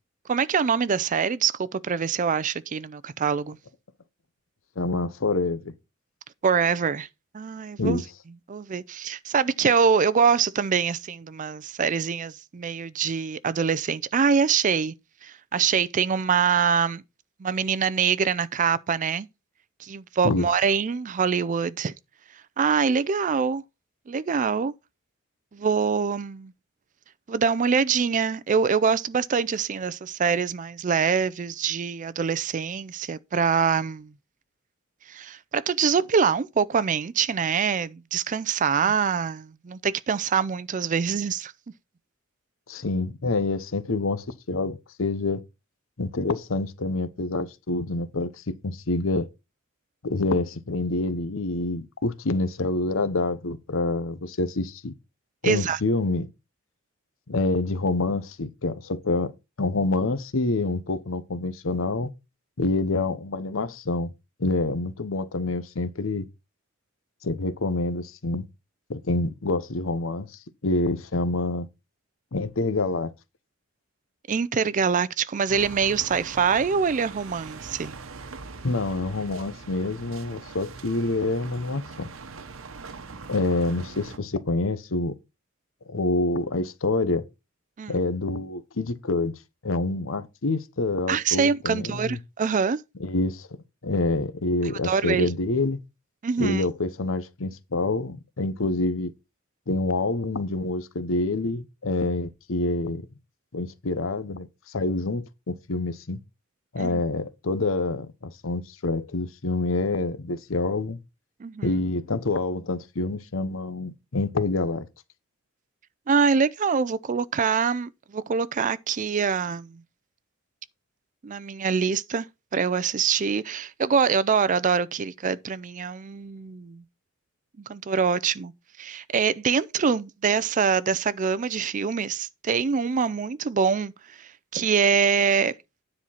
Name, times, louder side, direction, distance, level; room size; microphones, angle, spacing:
voice 1, 0.3-3.6 6.4-7.1 7.3-8.0 8.5-14.9 15.2-17.0 17.4-19.3 19.8-21.9 22.6-23.6 24.1-24.7 25.5-26.5 27.3-34.1 35.1-41.5 55.4-55.8 74.3-77.9 87.8-88.0 91.1-92.8 94.8-95.3 96.2-96.6 106.8-107.0 111.4-111.7 116.1-119.8 121.2-122.3 122.5-126.8 127.7-128.5 128.8-135.5, right 6 dB, 40° right, 0.4 m, -24 dB
voice 2, 4.8-5.7 7.8-8.0 20.2-20.5 42.7-45.4 46.0-49.3 50.0-54.9 55.4-56.3 57.3-59.3 59.6-62.1 62.6-64.1 64.4-66.3 67.2-68.5 68.9-70.3 70.6-71.7 72.3-73.1 78.6-82.1 83.3-85.2 85.9-87.3 87.9-89.4 89.6-92.2 93.0-93.5 93.8-95.8 96.4-99.1 99.7-103.1 103.5-106.2 106.7-111.0 111.6-114.9, left 2 dB, 80° left, 0.9 m, -27 dB
sound 1, 75.5-84.2, right 4 dB, 80° right, 1.0 m, -42 dB
9.9 x 4.4 x 5.7 m
head